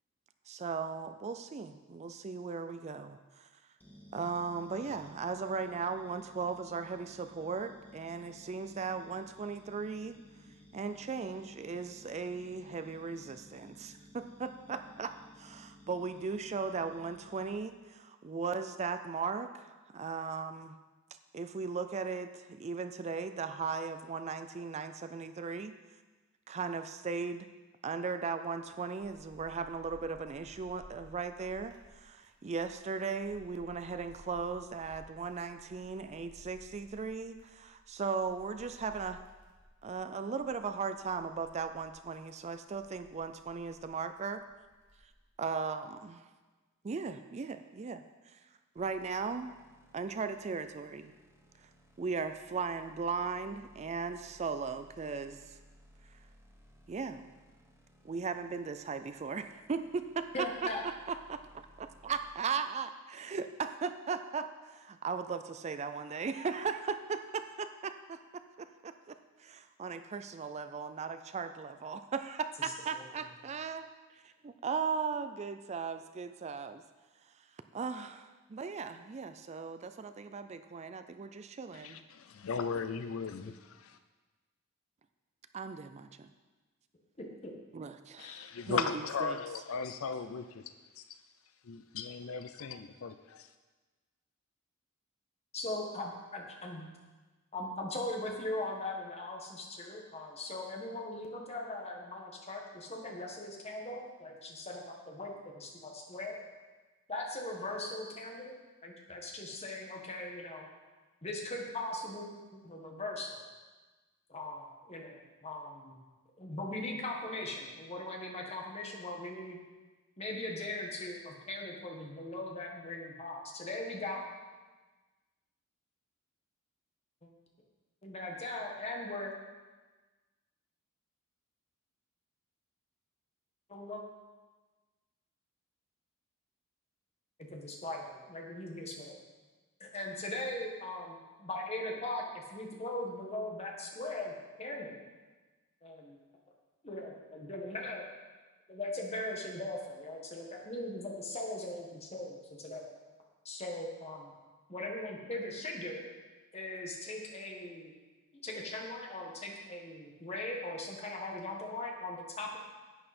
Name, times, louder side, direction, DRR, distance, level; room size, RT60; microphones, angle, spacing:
voice 1, 0.5-3.5 4.1-10.2 10.7-15.1 15.4-20.8 21.3-25.7 26.5-27.5 27.8-39.2 39.8-44.4 45.4-46.2 46.8-48.0 48.3-48.4 48.8-49.5 49.9-51.1 52.0-55.4 56.9-57.3 58.0-60.5 61.3-69.1 69.4-73.9 74.2-76.8 77.7-82.0 85.5-86.3 87.7-88.9, right 5 dB, 30° right, 10 dB, 0.3 m, -37 dB
sound 1, 3.8-17.5, left 1 dB, 10° left, 1.2 m, -57 dB
sound 2, 28.7-45.4, equal, 55° right, 1.7 m, -59 dB
sound 3, 48.8-62.3, equal, 10° right, 1.2 m, -62 dB
voice 2, 60.3-60.8 72.6-73.0 87.2-87.5 95.5-96.9 97.5-106.4 107.1-108.5 108.8-110.7 111.2-113.4 114.3-116.0 116.4-119.6 120.2-124.2 127.2-127.3 128.0-129.3 133.7-134.0 137.4-139.2 139.8-145.0 145.8-146.2 146.8-148.1 148.7-152.8 153.4-154.3 154.7-156.1 156.5-157.9 158.4-162.6, left 2 dB, 30° left, 1 dB, 1.5 m, -40 dB
voice 3, 81.7-84.0 88.2-90.6 91.0-91.2 91.6-93.5, left 5 dB, 75° left, 10 dB, 0.5 m, -37 dB
11.0 x 8.7 x 4.3 m, 1.3 s
head